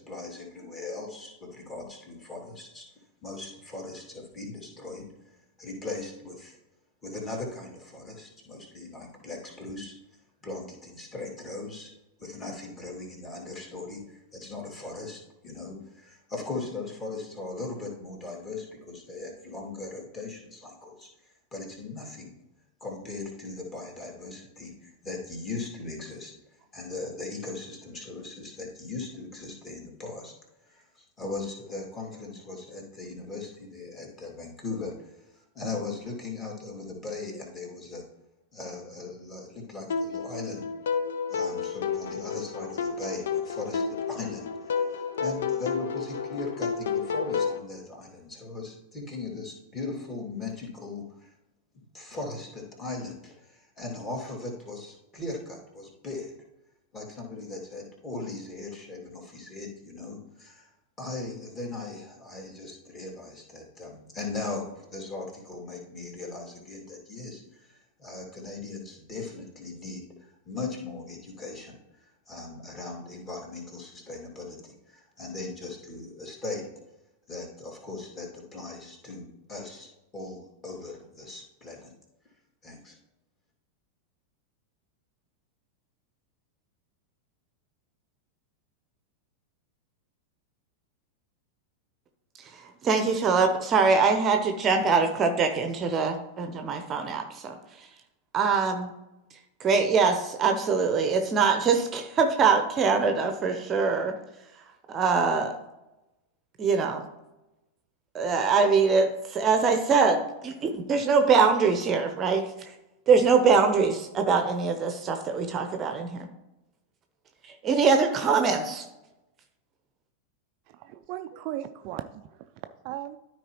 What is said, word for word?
applies everywhere else with regards to forests. Most forests have been destroyed, replaced with, with another kind of forests, mostly like black spruce, planted in straight rows with nothing growing in the understory. That's not a forest, you know. Of course, those forests are a little bit more diverse because they have longer rotation cycles, but it's nothing compared to the biodiversity that used to exist and the, the ecosystem services that used to exist there in the past. I was, the conference was at the university there at uh, Vancouver, and I was looking out over the bay, and there was a, a, a looked like a little island, um, sort of on the other side of the bay, a forested island, and they were busy clear cutting the forest on that island. So I was thinking of this beautiful, magical, forested island, and half of it was clear cut, was bare, like somebody that's had all his hair shaven off his head, you know. I then I I just realized that, um, and now this article made me realize again that yes, uh, Canadians definitely need much more education um, around environmental sustainability, and then just to state that, of course, that applies to us all over this planet. Thanks. Thank you, Philip. Sorry, I had to jump out of Club Deck into the into my phone app. So, um, great. Yes, absolutely. It's not just about Canada for sure. Uh, you know, I mean, it's, as I said, there's no boundaries here, right? There's no boundaries about any of this stuff that we talk about in here. Any other comments? One quick one. Um,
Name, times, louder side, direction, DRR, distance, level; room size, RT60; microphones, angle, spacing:
voice 1, 0.0-2.9 3.2-5.1 5.6-6.6 7.0-10.0 10.4-11.9 12.2-21.1 21.5-22.4 22.8-26.3 26.7-30.3 30.6-38.0 38.5-40.6 41.3-44.8 45.2-51.3 51.7-56.3 56.9-60.7 61.0-76.6 77.3-81.9 82.6-83.0, left 3 dB, 25° left, -1 dB, 2.6 m, -39 dB
sound 1, 39.9-47.6, left 6 dB, 60° left, 0.6 m, -31 dB
voice 2, 92.4-98.0 98.3-98.9 99.3-105.6 106.6-107.0 108.1-112.8 113.1-116.3 117.4-118.9, right 5 dB, 25° right, 6 dB, 0.8 m, -24 dB
voice 3, 120.7-123.2, right 13 dB, 45° right, 10 dB, 0.4 m, -38 dB
13.0 x 4.6 x 3.0 m, 0.97 s
figure-of-eight pair, 90°, 0 cm